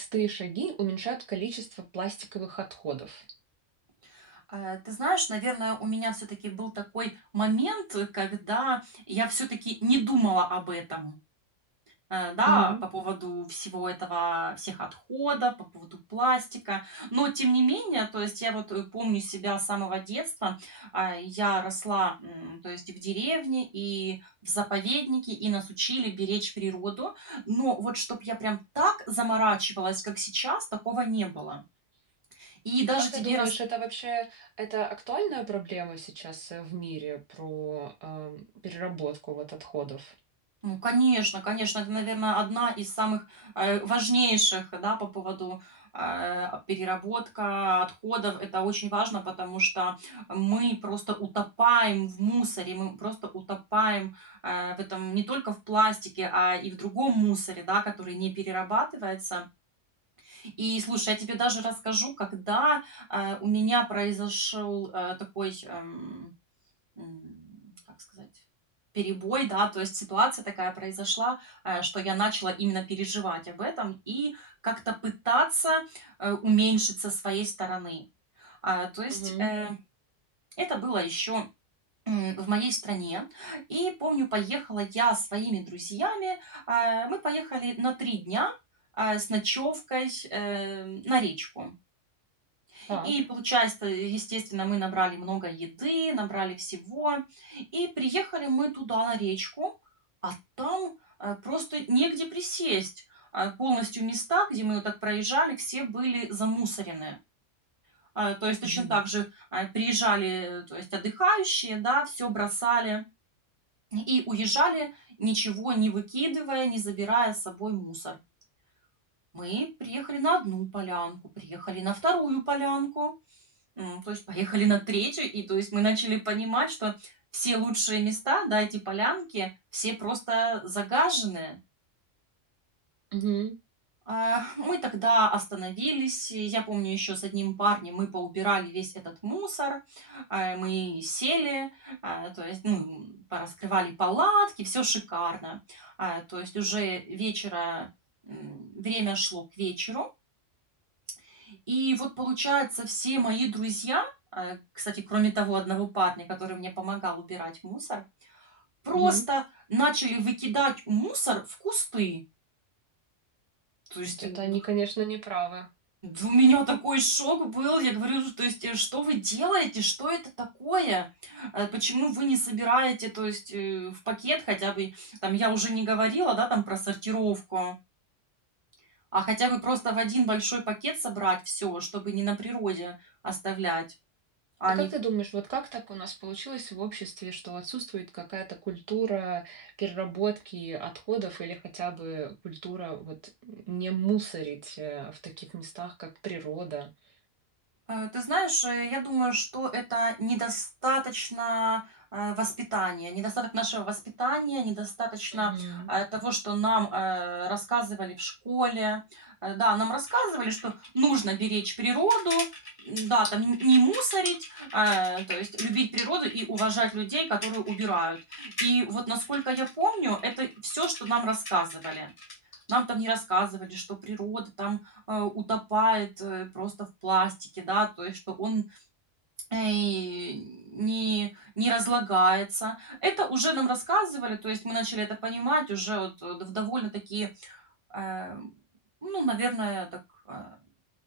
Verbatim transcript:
Простые шаги уменьшают количество пластиковых отходов. Э, ты знаешь, наверное, у меня всё-таки был такой момент, когда я всё-таки не думала об этом. Э, да, по Мгм. поводу всего этого, всех отходов, по поводу пластика. Но тем не менее, то есть я вот, э, помню себя с самого детства. А, я росла, м, то есть в деревне и в заповеднике, и нас учили беречь природу. Но вот чтоб я прям так заморачивалась, как сейчас, такого не было. И даже Как ты тебе думаешь, рас это вообще это актуальная проблема сейчас, э, в мире про, ам, переработку вот отходов? Ну, конечно, конечно, это, наверно, одна из самых, э, важнейших, да, по поводу, э, переработка отходов. Это очень важно, потому что мы просто утопаем в мусоре, мы просто утопаем, э, в этом не только в пластике, а и в другом мусоре, да, который не перерабатывается. И слушай, я тебе даже расскажу, когда, э, у меня произошел, э, такой, эм, м, как сказать, перебой, да, то есть ситуация такая произошла, э, что я начала именно переживать об этом и как-то пытаться, э, уменьшить со своей стороны. А, то есть, Мгм. э, это было еще, м, в моей стране. И помню, поехала я со своими друзьями. А, мы поехали на три дня, а, с ночевкой, э, на речку. И Так. получается, естественно, мы набрали много еды, набрали всего. И приехали мы туда, на речку, а там, э, просто негде присесть. А, полностью места, где мы вот так проезжали, все были замусорены. А, то есть точно Мгм. так же, а, приезжали, то есть отдыхающие, да, всё бросали и уезжали, ничего не выкидывая, не забирая с собой мусор. Мы приехали на одну полянку, приехали на вторую полянку, м, то есть поехали на третью. И то есть мы начали понимать, что все лучшие места, да, эти полянки, все просто загажены. Мгм. А, мы тогда остановились. И я помню, еще с одним парнем мы поубирали весь этот мусор. А, мы сели, а, то есть, ну, м, пораскрывали палатки, всё шикарно. А, то есть уже вечера, м, время шло к вечеру. И вот получается, все мои друзья, а, кстати, кроме того одного парня, который мне помогал убирать мусор, Мгм. просто начали выкидать мусор в кусты. То есть, Это они, конечно, не правы. д у меня такой шок был. Я говорю, ж то есть: "Э, что вы делаете? Что это такое? Э, почему вы не собираете, то есть, э, в пакет хотя бы?" Там я уже не говорила, да, там про сортировку. А хотя бы просто в один большой пакет собрать всё, чтобы не на природе оставлять. А А как ты они думаешь, вот как так у нас получилось в обществе, что отсутствует какая-то культура переработки отходов или хотя бы культура вот не мусорить, э, в таких местах, как природа? Э, ты знаешь, э, я думаю, что это недостаточно, э, воспитания, недостаток нашего воспитания, недостаточно, Мгм. э, того, что нам, э, рассказывали в школе. Э, да, нам рассказывали, что нужно беречь природу, м-да, там н не мусорить, э, то есть любить природу и уважать людей, которые убирают. И вот, насколько я помню, это всё, что нам рассказывали. Нам там не рассказывали, что природа там, э, утопает, э, просто в пластике, да, то есть что он, э, не не разлагается. Это уже нам рассказывали, то есть мы начали это понимать уже вот в довольно-таки, э, ну, наверное, так, э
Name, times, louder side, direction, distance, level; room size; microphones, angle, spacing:
voice 1, 0.0-3.2 12.4-12.8 33.0-40.1 79.1-79.5 92.9-93.1 108.6-109.0 133.1-133.5 158.9-159.2 164.0-165.7 184.7-193.2 193.4-196.9 205.3-205.9, right 8 dB, 75° right, 0.3 m, -33 dB
voice 2, 4.5-7.1 7.3-11.2 12.1-24.1 24.4-31.6 32.4-33.5 40.6-53.1 53.5-59.5 60.3-66.3 67.0-67.7 68.1-68.3 68.9-78.0 78.4-79.8 80.6-81.4 82.1-88.5 89.0-91.7 92.7-99.7 100.2-100.9 101.2-102.9 103.3-107.2 108.2-109.2 109.5-113.0 113.9-114.9 115.2-118.0 119.3-123.1 123.8-129.5 129.7-131.6 134.1-138.9 139.2-147.9 148.3-150.1 151.4-154.1 154.4-158.0 158.8-159.4 159.7-162.2 163.9-164.6 166.0-177.7 179.1-182.9 183.2-183.8 184.6-184.9 197.9-201.8 202.1-212.5 212.8-222.1 222.7-224.8 225.1-226.7 227.0-228.6 229.5-237.6 237.9-238.5 239.0-239.9 240.3-240.5, right 3 dB, 30° right, 0.7 m, -28 dB
sound 1, 210.1-222.8, left 1 dB, 30° left, 0.4 m, -39 dB
2.5 x 2.1 x 2.6 m
omnidirectional pair, 1.3 m